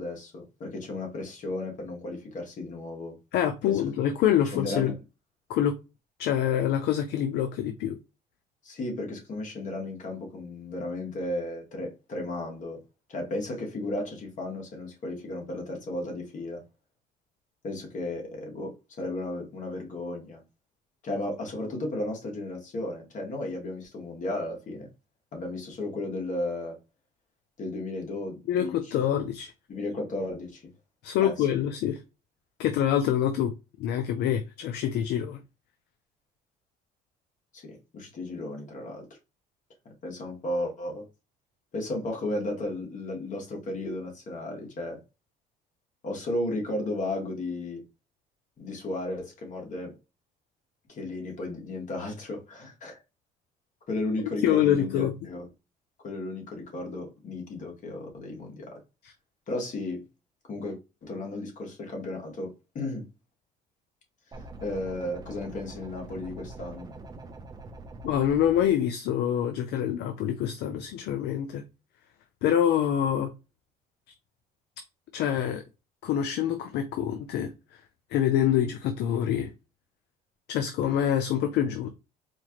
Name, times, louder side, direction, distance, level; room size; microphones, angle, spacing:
voice 1, 0.0-3.2 3.6-3.8 4.5-4.9 8.6-12.8 13.1-16.6 17.6-20.4 21.0-24.9 25.3-26.8 27.6-28.9 29.7-30.7 31.2-31.6 37.5-39.0 40.0-41.0 41.7-45.0 46.0-47.8 48.6-49.9 50.9-53.0 53.9-55.5 56.0-58.8 59.5-60.0 60.5-63.0 64.4-66.9, left 2 dB, 50° left, 1.5 m, -34 dB
voice 2, 3.3-4.9 5.5-5.8 6.2-8.0 28.5-29.5 31.0-32.0 32.6-33.5 33.8-35.4 54.4-55.1 68.0-71.6 72.4-73.3 75.1-75.6 76.0-77.5 78.1-79.5 80.5-81.9, left 10 dB, 80° left, 0.5 m, -26 dB
sound 1, 64.3-68.7, right 2 dB, 25° right, 0.6 m, -44 dB
4.4 x 2.4 x 2.9 m
cardioid pair, 110°, 17 cm